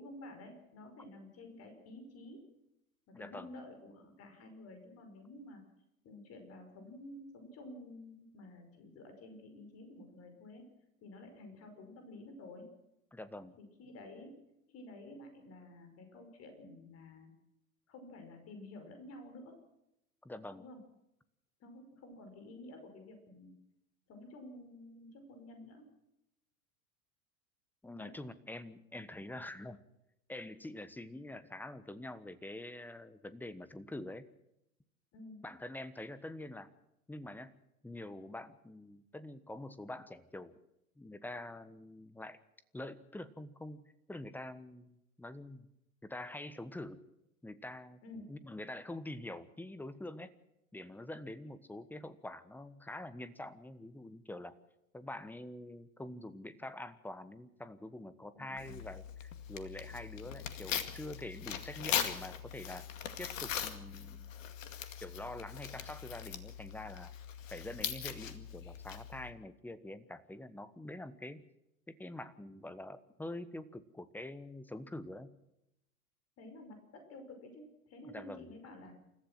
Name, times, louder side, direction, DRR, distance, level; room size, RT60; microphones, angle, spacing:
voice 1, 0.0-2.5 3.1-5.6 6.0-10.7 11.0-12.7 13.8-14.4 14.7-17.3 17.9-19.6 20.5-20.8 21.6-23.6 24.1-25.9 27.9-28.2 35.1-35.4 48.0-48.3 58.3-58.8 76.4-79.0, left 2 dB, 35° left, 6 dB, 5.7 m, -51 dB
voice 2, 3.1-3.5 13.1-13.6 20.2-20.6 27.8-29.8 30.3-34.3 35.4-36.7 37.1-37.5 37.8-40.5 41.0-42.4 42.7-45.7 46.0-47.0 47.4-48.0 48.3-50.3 50.7-54.6 54.9-62.9 63.2-64.3 65.0-67.1 67.5-71.4 71.9-75.3 78.1-78.5, left 1 dB, 5° left, 14 dB, 1.3 m, -46 dB
Tearing, 58.6-69.3, left 9 dB, 65° left, 2.3 m, -41 dB
29.0 x 14.5 x 6.2 m, 0.85 s
figure-of-eight pair, 95°, 42 cm